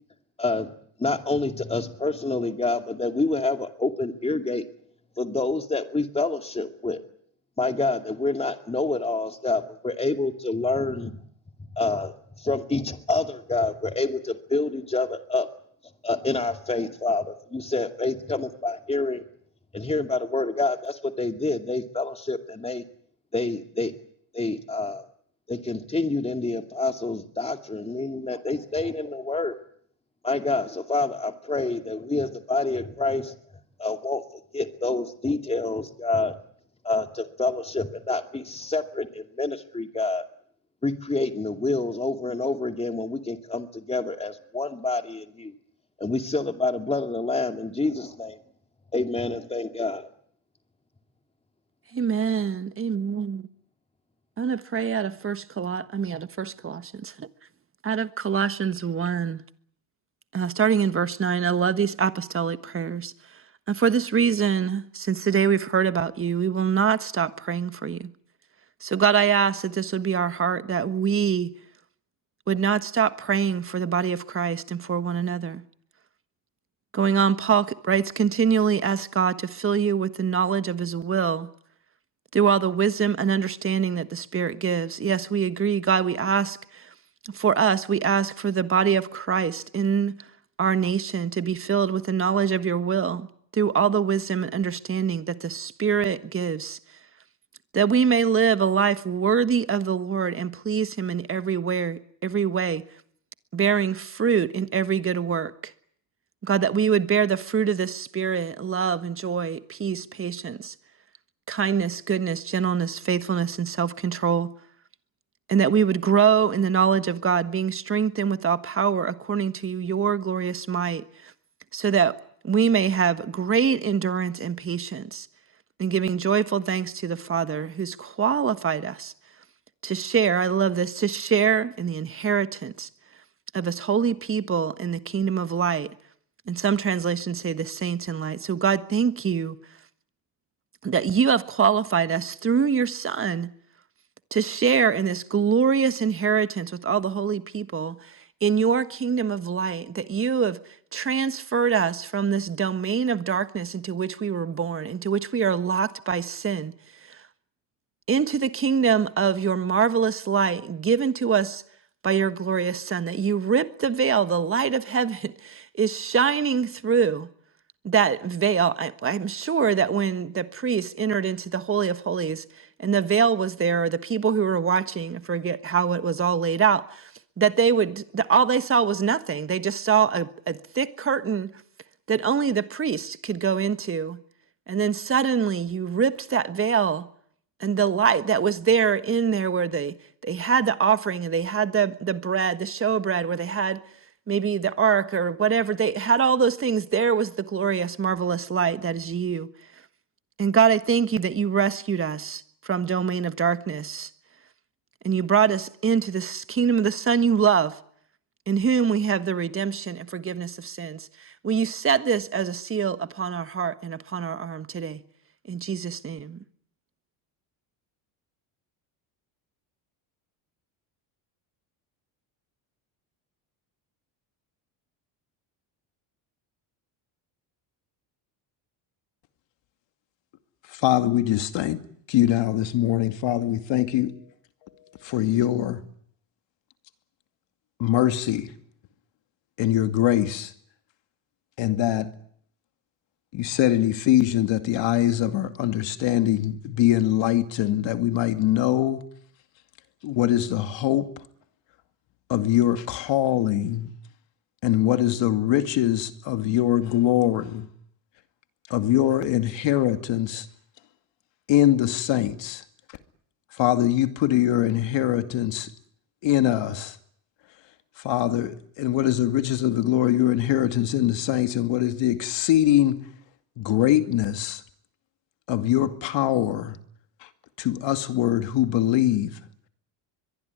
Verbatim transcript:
uh, not only to us personally, God, but that we would have an open ear gate for those that we fellowship with. My God, that we're not know-it-alls, God, but we're able to learn uh, from each other, God. We're able to build each other up uh, in our faith, Father. You said faith cometh by hearing, and hearing by the word of God. That's what they did. They fellowshiped, and they they they they uh, they continued in the apostles' doctrine, meaning that they stayed in the word. My God. So, Father, I pray that we as the body of Christ uh, won't forget those details, God, uh, to fellowship and not be separate in ministry, God, recreating the wheels over and over again when we can come together as one body in you. And we seal it by the blood of the Lamb in Jesus' name. Amen and thank God. Amen. Amen. I'm going to pray out of First Col- I mean, out of First Colossians, out of Colossians one, uh, starting in verse nine. I love these apostolic prayers. And for this reason, since the day we've heard about you, we will not stop praying for you. So God, I ask that this would be our heart, that we would not stop praying for the body of Christ and for one another. Going on, Paul writes, continually ask God to fill you with the knowledge of his will through all the wisdom and understanding that the Spirit gives. Yes, we agree, God, we ask for us, we ask for the body of Christ in our nation to be filled with the knowledge of your will through all the wisdom and understanding that the Spirit gives, that we may live a life worthy of the Lord and please him in every way, every way, bearing fruit in every good work. God, that we would bear the fruit of the Spirit, love and joy, peace, patience, kindness, goodness, gentleness, faithfulness, and self-control, and that we would grow in the knowledge of God, being strengthened with all power according to your glorious might, so that we may have great endurance and patience, and giving joyful thanks to the Father who's qualified us to share, I love this, to share in the inheritance of his holy people in the kingdom of light. And some translations say the saints in light. So God, thank you that you have qualified us through your Son to share in this glorious inheritance with all the holy people in your kingdom of light, that you have transferred us from this domain of darkness into which we were born, into which we are locked by sin, into the kingdom of your marvelous light given to us by your glorious Son, that you ripped the veil, the light of heaven is shining through that veil. I, I'm sure that when the priests entered into the Holy of Holies and the veil was there, or the people who were watching, I forget how it was all laid out, that they would, that all they saw was nothing. They just saw a, a thick curtain that only the priest could go into. And then suddenly you ripped that veil, and the light that was there in there where they, they had the offering and they had the, the bread, the showbread, where they had maybe the ark or whatever, they had all those things. There was the glorious, marvelous light that is you. And God, I thank you that you rescued us from domain of darkness, and you brought us into this kingdom of the Son you love, in whom we have the redemption and forgiveness of sins. Will you set this as a seal upon our heart and upon our arm today? In Jesus' name. Father, we just thank you now this morning. Father, we thank you for your mercy and your grace, and that you said in Ephesians that the eyes of our understanding be enlightened, that we might know what is the hope of your calling and what is the riches of your glory, of your inheritance in the saints. Father, you put your inheritance in us, Father. And what is the riches of the glory, your inheritance in the saints, and what is the exceeding greatness of your power to usward who believe?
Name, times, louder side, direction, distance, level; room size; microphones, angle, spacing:
voice 1, 0.4-0.7 1.0-4.7 5.2-7.0 7.6-11.1 11.7-15.5 16.0-19.2 19.7-22.8 23.3-23.9 24.3-25.1 25.5-29.6 30.2-33.4 33.8-36.4 36.8-40.2 40.8-45.5 46.0-48.4 48.9-50.1, left 3 dB, 10° left, 2.5 m, -27 dB
voice 2, 51.9-53.5 54.4-57.3 57.8-59.4 60.3-63.1 63.7-68.1 68.8-71.5 72.5-75.6 76.9-81.5 82.3-86.9 87.2-90.2 90.6-93.3 93.5-96.8 97.7-102.8 103.5-105.7 106.4-110.7 111.5-114.5 115.5-121.3 121.7-122.2 122.4-125.3 125.8-129.1 129.8-132.9 133.5-135.9 136.5-139.6 140.8-143.5 144.3-150.6 150.9-156.7 157.1-157.2 158.1-161.6 162.0-167.3 167.8-177.1 177.4-181.5 182.1-184.2 184.7-187.1 187.6-190.0 190.2-193.8 194.3-199.5 200.4-204.1 205.0-207.8 208.5-215.0 215.5-216.4, right 7 dB, 25° right, 1.4 m, -24 dB
voice 3, 230.7-231.8 232.1-234.1 235.0-235.8 237.8-238.5 239.6-240.5 241.6-242.1 243.3-249.0 250.0-251.1 252.3-253.9 254.6-257.7 258.7-260.5 261.5-262.6 263.5-265.7 266.2-267.0 268.0-273.0 273.6-274.6 275.5-276.8 277.6-279.4, left 13 dB, 65° left, 2.5 m, -22 dB
23.0 x 23.0 x 9.8 m
cardioid pair, 115°, 48 cm